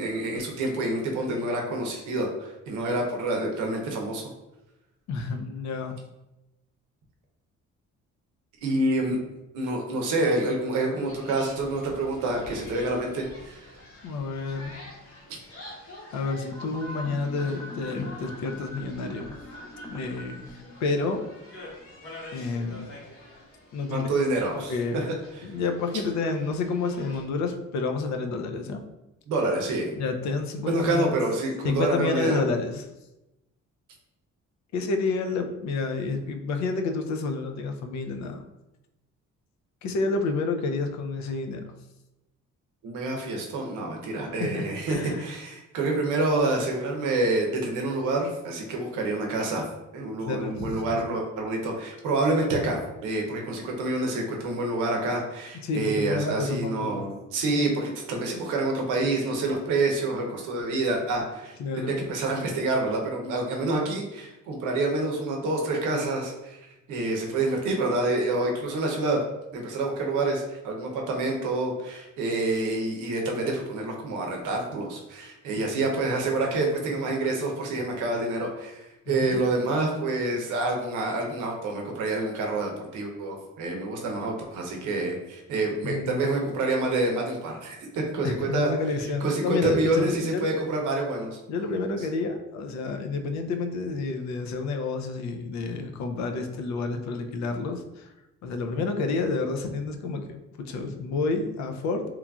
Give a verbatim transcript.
en, en su tiempo y en un tiempo donde no era conocido y no era por- realmente famoso. Ya. Y mm, no, no sé, hay, hay- hay como otro caso, otra pregunta que se te venga a la mente. A ver, a ver, si tú mañana te, te despiertas millonario, eh, pero eh, no ¿Cuánto tienes dinero? como que, ya, para que te no sé cómo es en Honduras, pero vamos a dar en dólares, ¿ya? Dólares, sí. Ya te dan Bueno, cincuenta acá no, millones, pero sí, con cincuenta dólares me millones de da. dólares. ¿Qué sería la, mira, eh, imagínate que tú estés solo, no tengas familia, nada. ¿Qué sería lo primero que harías con ese dinero? Un mega fiestón, no, mentira. Eh, creo que primero asegurarme de tener un lugar, así que buscaría una casa en un, lugar, en Claro. un buen lugar, un lugar bonito. Probablemente acá, eh, porque con cincuenta millones se encuentra un buen lugar acá. Sí, con eh, as- cincuenta millones así compras todo. no. Sí, porque tal vez si buscar en otro país, no sé los precios, el costo de vida. Ah, tendría que Claro. empezar a investigar, ¿verdad? Pero al al menos aquí compraría al menos unas dos, tres casas. Eh, se puede invertir, ¿verdad? Eh, o incluso en la ciudad, empezar a buscar lugares, algún apartamento eh, y, y de, tal vez de proponerlos como a rentarlos. Eh, y así ya puedes asegurar que después tengas más ingresos por si se me acaba el dinero. Eh, Lo demás, pues algún, algún auto, me compraría algún carro deportivo. Eh, me gustan los autos, así que eh, me- tal vez me compraría más de, más de un par. Con Te vas cincuenta con acariciando. No, mira, cincuenta millones sí se yo, puede comprar varios buenos. yo lo primero que haría, o sea, independientemente de, de hacer negocios y de comprar este lugares para alquilarlos, o sea, lo primero que haría de verdad saliendo es como que, pucha, voy a Ford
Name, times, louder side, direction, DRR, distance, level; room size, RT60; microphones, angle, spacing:
voice 1, 0.0-4.2 8.6-9.2 9.5-13.7 23.9-25.5 29.3-29.9 30.6-32.4 42.8-49.7 49.9-69.2 69.5-87.8 88.1-88.7 89.2-91.4, right 2 dB, 90° right, 1 dB, 0.7 m, -27 dB
voice 2, 5.1-6.0 14.0-14.7 16.1-19.4 19.9-21.2 22.3-22.9 23.7-24.1 24.4-25.0 25.4-28.8 30.0-31.1 31.6-32.9 34.7-38.4 39.8-41.7 44.4-45.3 50.3-51.1 55.6-57.0 61.6-62.0 75.8-75.9 79.1-79.4 85.8-86.3 88.2-90.5 91.5-98.1 98.4-102.1, left 3 dB, 65° left, 5 dB, 0.5 m, -29 dB
sound 1, 11.0-27.2, left 1 dB, 45° left, 0.9 m, -47 dB
sound 2, 16.5-21.9 22.2-22.3, left 1 dB, 10° left, 0.5 m, -42 dB
3.1 x 2.4 x 2.3 m, 0.96 s
cardioid pair, 90°, 30 cm